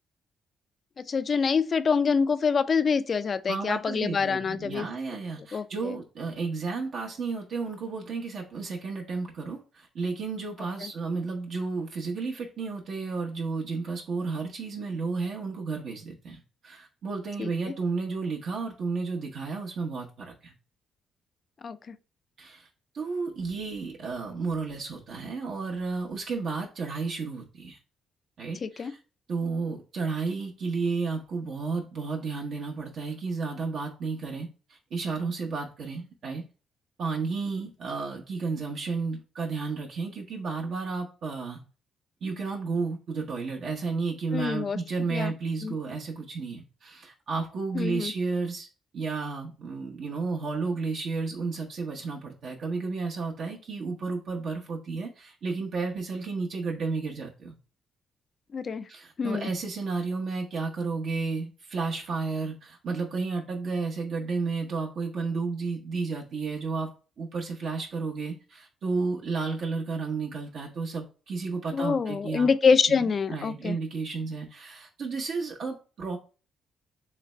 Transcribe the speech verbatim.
अच्छा, जो नहीं फिट होंगे उनको फिर वापस भेज दिया जाता है हाँ, कि आप वापस अगली भेज बार देते आना हैं। जभी या, या, या जो ओके, अ, एग्ज़ाम पास नहीं होते उनको बोलते हैं कि सेप सेकंड अटेम्प्ट करो। लेकिन जो ओके, पास अ, मतलब जो फिज़िकली फिट नहीं होते और जो जिनका स्कोर हर चीज़ में लो है, उनको घर भेज देते हैं। बोलते हैं कि ठीक भैया है, तुमने जो लिखा और तुमने जो दिखाया उसमें बहुत फ़र्क है। ओके, तो ये अ, मोर और लेस होता है और अ, उसके बाद चढ़ाई शुरू होती है, राइट? ठीक है, तो चढ़ाई के लिए आपको बहुत-बहुत ध्यान देना पड़ता है कि ज़्यादा बात नहीं करें, इशारों से बात करें, राइट? पानी अ, की कंज़म्पशन का ध्यान रखें क्योंकि बार-बार आप अ, you can not go to the toilet ऐसा नहीं है कि हुँ, मैम टीचर वॉशरूम मे या आई प्लीज़ हुँ, गो ऐसे कुछ नहीं है। आपको हुँ, हुँ, ग्लेशियर्स या उम, यू नो हॉलो ग्लेशियर्स उन सब से बचना पड़ता है। कभी-कभी ऐसा होता है कि ऊपर-ऊपर बर्फ़ होती है, लेकिन पैर फिसल के नीचे गड्ढे में गिर जाते हो। अरे! तो हुँ, ऐसे सिनेरियो में क्या करोगे? फ्लैश फायर मतलब कहीं अटक गए ऐसे गड्ढे में तो आपको एक बंदूक जी दी जाती है जो आप ऊपर से फ्लैश करोगे तो लाल कलर का रंग निकलता है। तो सब किसी को पता होता है कि ओह! आप इंडिकेशन है, राइट ओके, इंडिकेशंस हैं। तो दिस इज़ अ प्रॉपर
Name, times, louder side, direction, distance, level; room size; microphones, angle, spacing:
voice 1, 1.0-4.9 5.5-5.9 10.8-10.9 17.4-17.5 21.6-22.0 28.6-28.9 44.3-44.8 45.1-45.3 45.6-45.7 47.7-48.1 58.5-58.9 59.2-59.5 71.7-73.8, left 5 dB, 45° left, 0.3 m, -26 dB
voice 2, 3.5-20.5 22.4-22.7 22.9-27.8 28.4-29.0 29.3-36.4 37.0-41.6 42.2-48.7 48.9-57.6 58.9-66.9 67.2-72.5 72.9-73.0 73.3-76.2, right 4 dB, 65° right, 0.8 m, -32 dB
3.3 x 3.2 x 3.1 m
cardioid pair, 90°, 0 cm